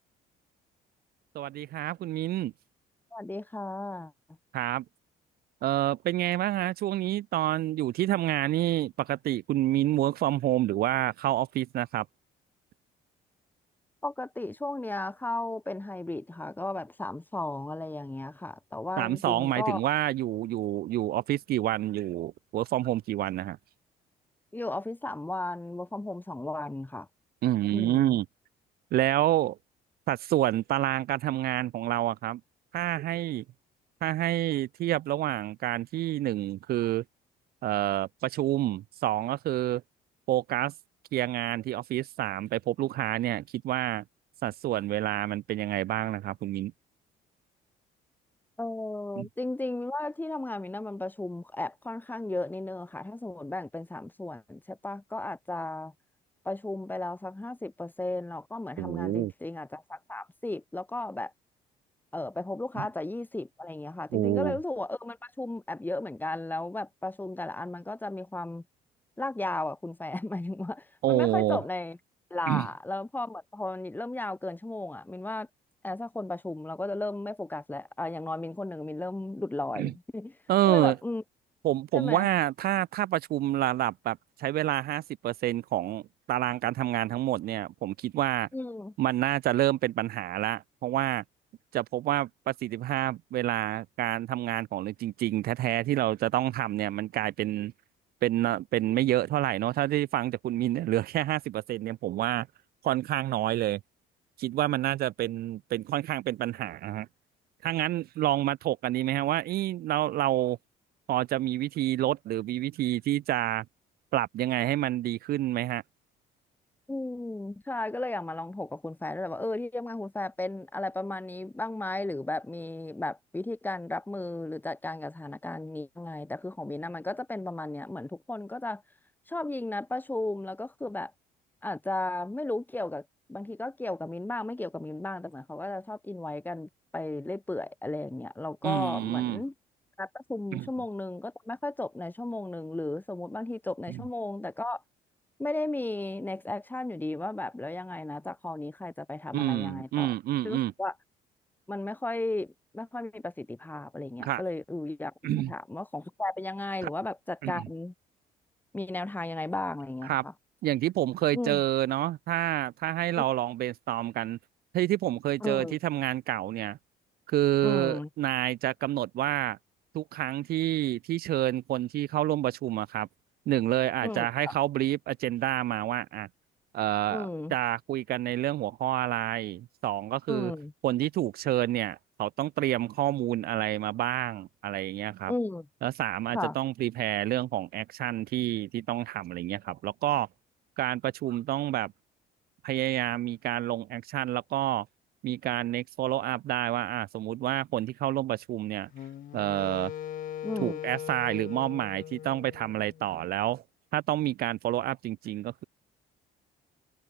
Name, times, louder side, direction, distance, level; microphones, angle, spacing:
voice 1, 1.3-2.5 4.5-4.8 5.6-12.1 19.0-23.6 27.4-28.2 28.9-29.6 30.1-32.4 32.7-33.4 34.0-37.0 37.6-39.8 40.3-40.7 41.1-44.0 44.4-46.7 49.2-49.3 58.8-59.3 64.1-64.6 71.0-71.6 72.5-72.7 79.8-79.9 80.5-80.9 81.6-86.0 86.3-88.5 89.0-91.2 91.7-97.7 98.2-102.5 102.8-103.8 104.4-107.1 107.6-110.6 111.1-113.6 114.1-115.8 138.6-139.4 140.5-140.6 149.3-150.7 154.2-154.4 155.2-155.5 156.8-156.9 157.4-157.5 160.0-160.2 160.6-164.4 164.7-166.8 167.3-169.6 169.9-173.1 173.5-176.3 176.7-180.5 180.8-185.3 185.8-190.3 190.8-191.9 192.6-194.9 195.2-198.9 199.3-199.9 200.6-203.6 203.9-205.6, right 14 dB, 65° right, 0.7 m, -28 dB
voice 2, 3.1-4.1 14.0-19.8 24.5-27.1 27.7-28.2 48.6-55.9 56.4-61.3 62.1-68.6 69.2-72.0 72.3-75.5 75.8-80.3 80.6-81.2 81.9-82.3 88.5-88.9 116.9-128.8 129.3-131.1 131.6-139.5 140.0-144.8 145.4-150.1 150.4-150.9 151.7-157.9 158.7-160.3 161.3-161.6 163.2-163.3 165.4-165.8 167.6-168.1 174.0-174.5 177.1-177.5 180.3-180.7 185.3-185.7 186.3-186.6 200.4-200.8, left 2 dB, 10° left, 4.9 m, -35 dB
Wind instrument woodwind instrument, 198.9-203.1, left 11 dB, 55° left, 1.1 m, -40 dB
cardioid pair, 110°, 17 cm